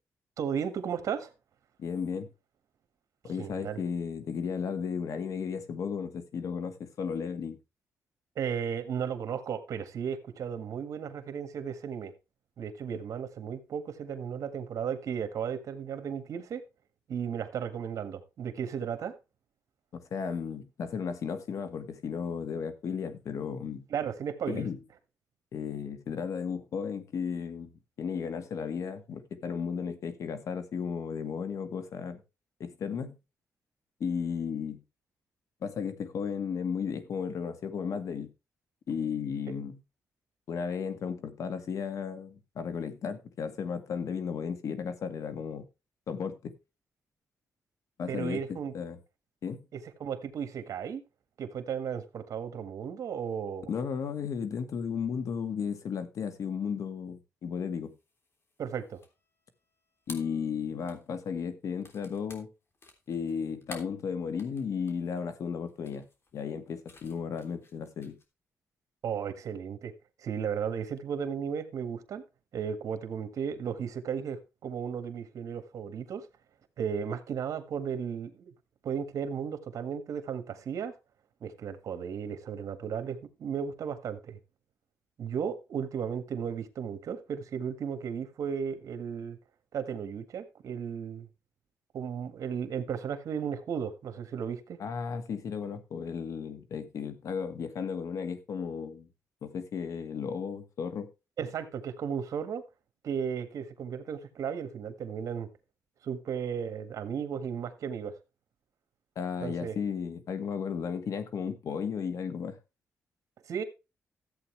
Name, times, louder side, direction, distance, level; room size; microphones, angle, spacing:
voice 1, 0.4-1.3 3.4-3.8 8.3-12.1 12.6-16.6 17.1-19.1 23.9-24.6 48.1-48.7 49.7-51.0 51.4-53.7 58.6-59.0 69.0-69.9 70.2-72.2 72.5-76.3 76.8-78.5 78.8-80.9 81.4-84.4 85.2-89.4 89.7-91.3 91.9-94.8 101.4-102.6 103.0-105.5 106.0-108.2 109.4-109.8 113.5-113.6, right 7 dB, 70° right, 1.7 m, -35 dB
voice 2, 1.8-2.3 3.2-7.6 19.9-23.8 24.5-24.8 25.5-27.7 28.0-32.2 32.6-33.2 34.0-34.8 35.6-38.3 38.9-39.8 40.5-45.6 46.1-46.5 48.0-49.0 49.4-49.7 53.7-57.9 60.1-62.5 63.1-66.1 66.3-68.2 94.8-99.1 99.4-101.1 109.2-112.6, left 6 dB, 70° left, 1.9 m, -34 dB
sound 1, 57.8-68.2, left 3 dB, 45° left, 3.2 m, -52 dB
14.0 x 8.3 x 3.3 m
cardioid pair, 90°, 6 cm